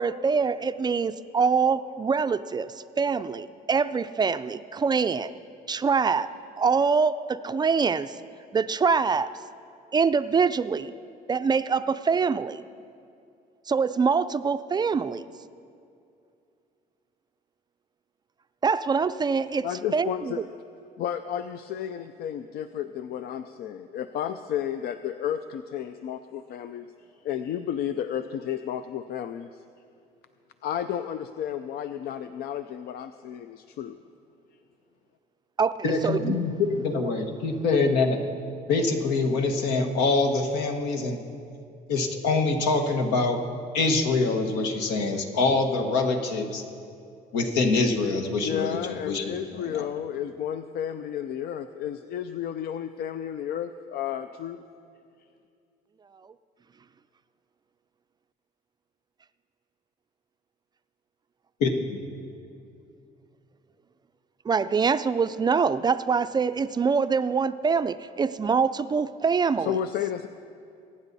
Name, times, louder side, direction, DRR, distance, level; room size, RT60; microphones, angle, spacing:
voice 1, 0.0-2.7 3.0-5.3 5.7-6.3 6.6-8.2 8.5-9.3 9.9-10.9 11.3-12.6 13.7-15.3 18.6-19.7 19.9-20.4 35.6-36.3 64.5-69.8, right 5 dB, 25° right, 12 dB, 0.4 m, -24 dB
voice 2, 19.6-20.5 21.0-29.6 30.6-34.0 48.4-54.6 69.6-70.3, left 9 dB, 65° left, 10 dB, 0.5 m, -32 dB
voice 3, 35.8-38.2 38.7-41.2 41.9-43.4 43.7-46.6 47.3-48.8 49.0-49.8 61.6-61.7, left 3 dB, 90° left, 4 dB, 1.5 m, -25 dB
23.5 x 9.8 x 4.1 m, 2.5 s
cardioid pair, 110°, 17 cm